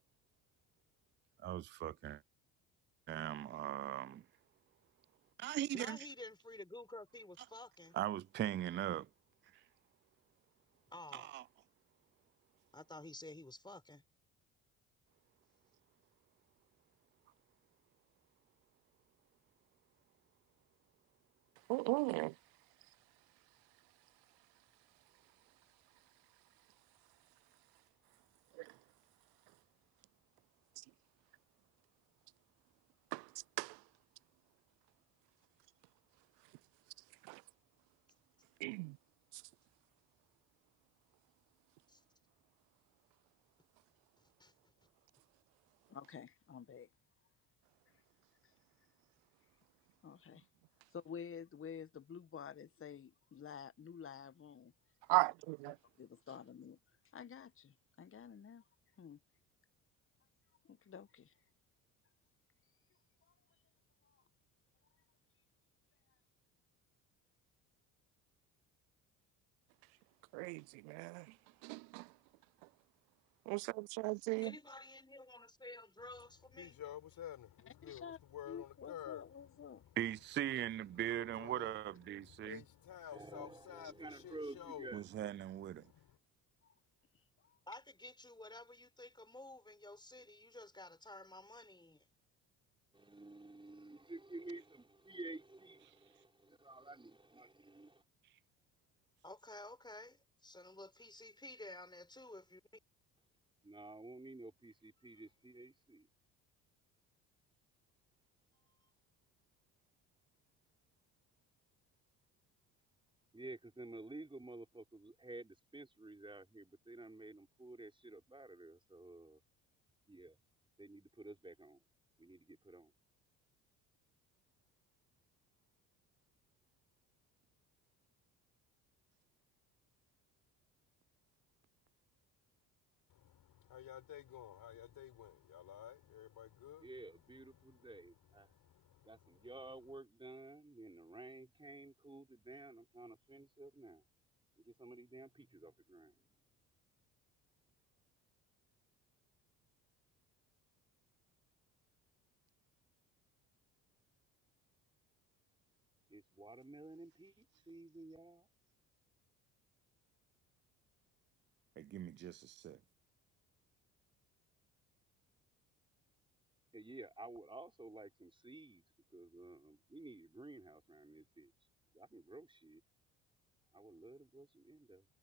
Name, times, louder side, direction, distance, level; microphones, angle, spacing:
voice 1, 1.4-2.2 3.1-4.2 5.4-6.0 7.9-9.1 11.1-11.4 80.0-82.6 84.9-85.9 161.8-162.8, right 12 dB, 30° right, 0.4 m, -40 dB
voice 2, 5.7-8.0 10.9-11.3 12.7-14.0 41.9-42.0 44.4-44.5 74.4-76.8 87.7-92.0 99.2-102.6, left 2 dB, 10° left, 7.5 m, -52 dB
voice 3, 21.7-22.4 28.5-28.7 30.8-30.9 33.1-33.3 33.6-33.8 37.2-37.4 38.6-39.0 39.3-39.4 55.1-55.8 70.3-71.3 71.6-72.1 73.5-74.6, right 33 dB, 70° right, 0.6 m, -37 dB
voice 4, 45.9-46.9 48.4-48.5 50.0-50.5 50.9-54.7 55.1-55.2 55.7-56.8 57.1-58.6 59.0-59.2 60.6-61.3 63.3-63.4 64.0-64.2 77.8-78.2 78.5-79.8 86.6-86.7 87.4-87.6, left 7 dB, 30° left, 1.4 m, -51 dB
voice 5, 76.6-80.0 80.9-81.8 82.1-84.9 85.5-86.2 133.1-136.9 137.5-137.9 138.4-139.5, left 11 dB, 55° left, 5.1 m, -52 dB
voice 6, 83.1-85.4 92.9-98.0 103.6-106.1 113.3-119.4 120.1-120.4 120.8-121.8 122.2-122.9 136.8-138.5 139.0-144.0 144.6-146.3 156.1-158.5 166.7-168.8 169.1-171.5 171.9-172.8 173.7-175.1, right 2 dB, 10° right, 5.7 m, -53 dB
hypercardioid pair, 60°, 40 cm